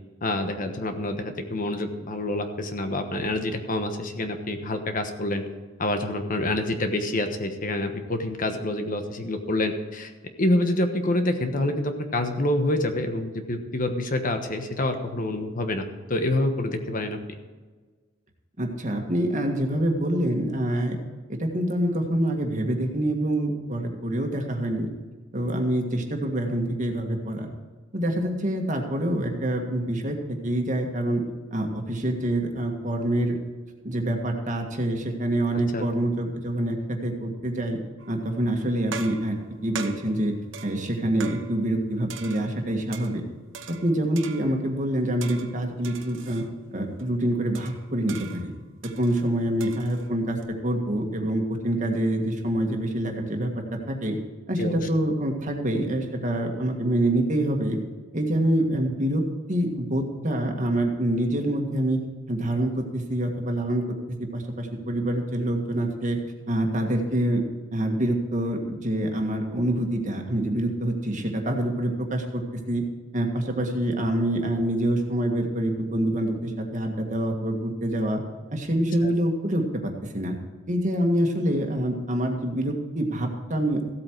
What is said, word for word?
আ দেখা যাচ্ছে আপনার দেখা যাচ্ছে একটু মনোযোগ ভালো লাগতেছে না বা আপনার এনার্জিটা কম আছে সেখানে আপনি হালকা কাজ করলেন। আবার যখন আপনার এনার্জিটা বেশি আছে সেখানে আপনি কঠিন কাজগুলো যেগুলো আছে সেগুলো করলেন। এ এভাবে যদি আপনি করে দেখেন তাহলে কিন্তু আপনার কাজগুলোও হয়ে যাবে এবং যে বিরক্তিকর বিষয়টা আছে সেটাও আর কখনো অনুভব হবে না। তো এভাবে করে দেখতে পারেন আপনি। আচ্ছা, আপনি আ যেভাবে বললেন, আ এটা কিন্তু আমি কখনো আগে ভেবে দেখিনি এবং পরে করেও দেখা হয়নি। তো আমি চেষ্টা করব এখন থেকে এভাবে করার। তো দেখা যাচ্ছে তারপরেও একটা বিষয় থেকেই যায়, কারণ আ অফিসের যে আ কর্মের যে ব্যাপারটা আছে সেখানে অনেক আচ্ছা, কর্মযোগ্য যখন একসাথে করতে যাই, আ তখন আসলেই আপনি আ ঠিকই বলেছেন যে এ সেখানে একটু বিরক্তিভাব চলে আসাটাই স্বাভাবিক। আপনি যেমনটি আমাকে বললেন যে আমি যদি কাজগুলি একটু আ আ রুটিন করে ভাগ করে নিতে পারি। তো কোন সময় আমি আ কোন কাজটা করব এবং কঠিন কাজে যে সময় যে বেশি লাগার যে ব্যাপারটা থাকে, আ জি সেটা তো অবশ্যই। ও থাকবেই। এ সেটা আমাকে মেনে নিতেই হবে। এই যে আমি আ বিরক্তি বোধটা আমার নিজের মধ্যে আমি ধারণ করতেছি অথবা লালন করতেছি, পাশাপাশি পরিবারের যে লোকজন আছে আ তাদেরকে আ বিরক্ত যে আমার অনুভূতিটা, আমি যে বিরক্ত হচ্ছি সেটা তাদের উপরে প্রকাশ করতেছি। অ্যা পাশাপাশি আমি আ নিজেও সময় বের করে একটু বন্ধু-বান্ধবদের সাথে আড্ডা দেওয়া অথবা ঘুরতে যাওয়া, আ সেই আচ্ছা। বিষয়গুলো করে উঠতে পারতেছি না। এই যে আমি আসলে আ আমার যে বিরক্তি ভাবটা আমি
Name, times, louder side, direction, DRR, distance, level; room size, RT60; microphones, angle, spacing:
voice 1, 0.2-5.4 5.8-10.1 10.4-17.2 35.7-35.9 54.6-54.9 79.0-79.1, left 1 dB, 45° left, 6 dB, 1.2 m, -27 dB
voice 2, 18.6-21.0 21.3-24.9 25.3-27.5 27.9-31.2 31.5-33.4 33.8-37.8 38.1-39.4 39.6-40.3 40.6-43.2 43.8-46.4 46.7-48.5 48.8-54.2 54.5-57.8 58.1-59.2 59.5-62.0 62.3-63.8 64.3-66.2 66.5-67.5 67.7-72.8 73.1-78.2 78.5-80.4 80.7-83.8, right 1 dB, 40° right, 3 dB, 1.8 m, -26 dB
sound 1, 38.0-38.4 38.9-41.8 42.1-43.2 43.5-44.7 45.2-46.5 47.0-47.1 47.5-50.4, right 6 dB, 70° right, 1.0 m, -41 dB
15.5 x 8.5 x 4.6 m, 1.4 s
head